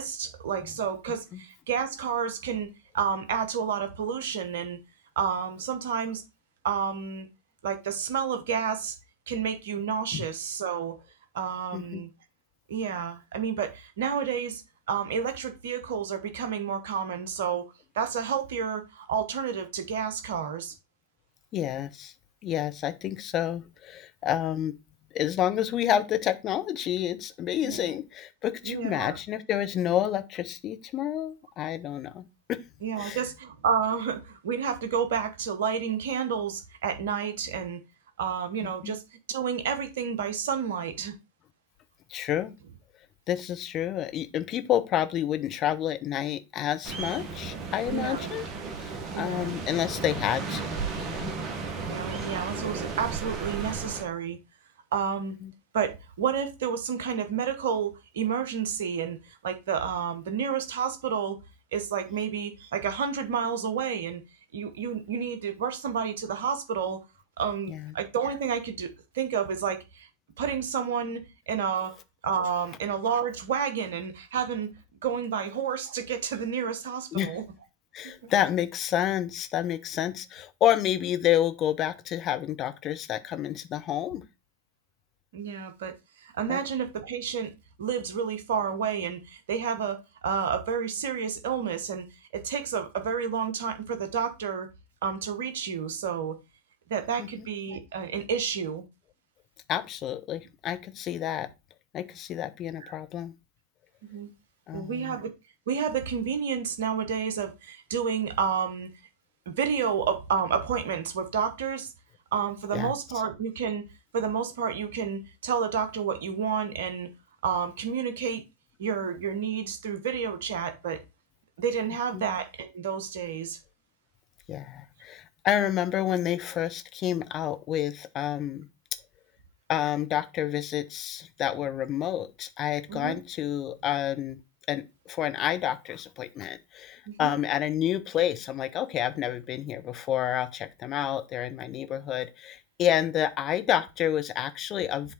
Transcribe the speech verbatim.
like so because gas cars can um, add to a lot of pollution and um, sometimes um, like the smell of gas can make you nauseous so um, yeah I mean but nowadays um, electric vehicles are becoming more common so that's a healthier alternative to gas cars. Yes, yes, I think so. Um, as long as we have the technology, it's amazing. But could you Yeah. imagine if there was no electricity tomorrow? I don't know. Yeah, I guess uh, we'd have to go back to lighting candles at night and, um, you know, just doing everything by sunlight. True. This is true. Y- And people probably wouldn't travel at night as much, I Yeah, imagine, um, yeah, unless they had to. yeah, this was absolutely necessary. Um, but what if there was some kind of medical emergency and like the um, the nearest hospital is like maybe like a hundred miles away and you, you you need to rush somebody to the hospital. Um, Yeah. like the only thing I could do, think of is like putting someone in a um, in a large wagon and having going by horse to get to the nearest hospital. That makes sense. That makes sense. Or maybe they will go back to having doctors that come into the home. Yeah, but That imagine if the patient lives really far away and they have a uh, a very serious illness and it takes a, a very long time for the doctor um to reach you. So that that could Mhm. be uh, an issue. Absolutely. I could see that. I could see that being a problem. Mhm. Well, we have Um, the we have the convenience nowadays of doing um video um, appointments with doctors. Um, for the most yes. part, you can for the most part you can tell the doctor what you want and um, communicate your your needs through video chat. But they didn't have Mhm. that in those days. Yeah. I remember when they first came out with um, um, doctor visits that were remote. I had gone Hmm. to um, an for an eye doctor's appointment um, at a new place. I'm like, okay, I've never been here before. I'll check them out. They're in my neighborhood, and the eye doctor was actually a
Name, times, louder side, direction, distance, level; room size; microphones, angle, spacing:
voice 1, 0.0-2.7 2.9-4.8 5.2-6.2 6.6-7.3 7.6-8.9 9.3-11.0 11.3-12.1 12.7-14.6 14.9-17.6 17.9-20.7 27.6-27.9 28.6-29.2 32.8-37.8 38.2-39.0 39.3-41.1 47.9-48.3 49.1-49.5 51.9-54.4 54.9-55.4 55.7-59.2 59.4-61.4 61.7-64.2 64.5-67.0 67.4-70.1 70.4-72.0 72.2-74.7 75.0-77.4 78.2-78.3 85.3-85.9 86.2-87.5 87.8-92.1 92.3-94.7 95.0-96.4 96.9-98.8 102.8-102.9 104.1-104.3 104.7-105.3 105.7-108.9 109.5-111.9 112.3-113.8 114.1-117.1 117.4-118.4 118.8-121.0 121.6-123.6 132.9-133.2 137.1-137.4, right 7 dB, 60° right, 1.1 m, -30 dB
voice 2, 11.7-12.0 21.5-22.1 22.4-24.8 25.1-32.6 33.0-33.2 38.6-38.9 42.1-42.6 43.3-48.5 48.8-51.3 55.4-55.5 67.7-67.9 77.1-77.4 77.9-84.2 86.5-86.6 97.2-97.3 99.7-101.5 101.9-103.3 104.7-105.2 112.7-112.9 122.1-122.2 124.5-128.7 129.7-134.4 134.7-145.1, left 11 dB, 30° left, 0.7 m, -29 dB
sound 1, 46.8-54.0, right 4 dB, 30° right, 1.3 m, -34 dB
7.7 x 3.5 x 4.0 m
figure-of-eight pair, 90°, 0 cm